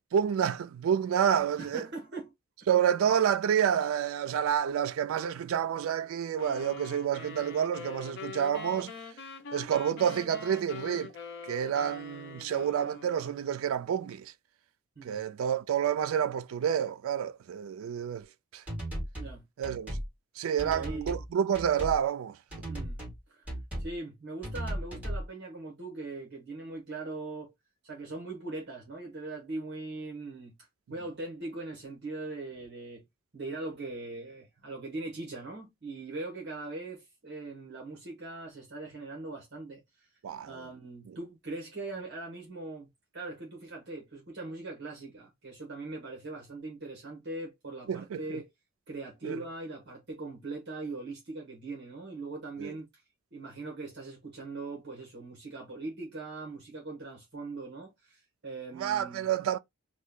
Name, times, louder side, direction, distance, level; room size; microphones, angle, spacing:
voice 1, 0.1-1.9 2.7-8.9 9.5-11.1 11.4-14.3 15.0-18.3 18.5-18.6 19.6-20.0 20.4-22.4 40.2-40.7 41.1-41.2 47.9-48.4 49.2-49.4 52.6-52.7 58.8-59.6, right 8 dB, 75° right, 0.3 m, -29 dB
voice 2, 1.6-2.3 15.0-15.2 19.2-19.5 20.6-21.2 22.7-23.0 23.3-23.5 23.8-27.5 27.8-30.5 30.9-33.0 33.3-40.1 40.5-42.9 43.1-48.5 48.9-53.0 53.3-59.3, right 3 dB, 55° right, 1.2 m, -41 dB
sound 1, 6.4-13.6, left 5 dB, 55° left, 0.7 m, -44 dB
sint bass, 18.7-19.4 19.6-20.1 20.6-21.3 21.5-22.0 22.5-23.2 23.5-23.9 24.4-25.3, equal, 5° right, 1.5 m, -36 dB
3.0 x 2.3 x 3.5 m
head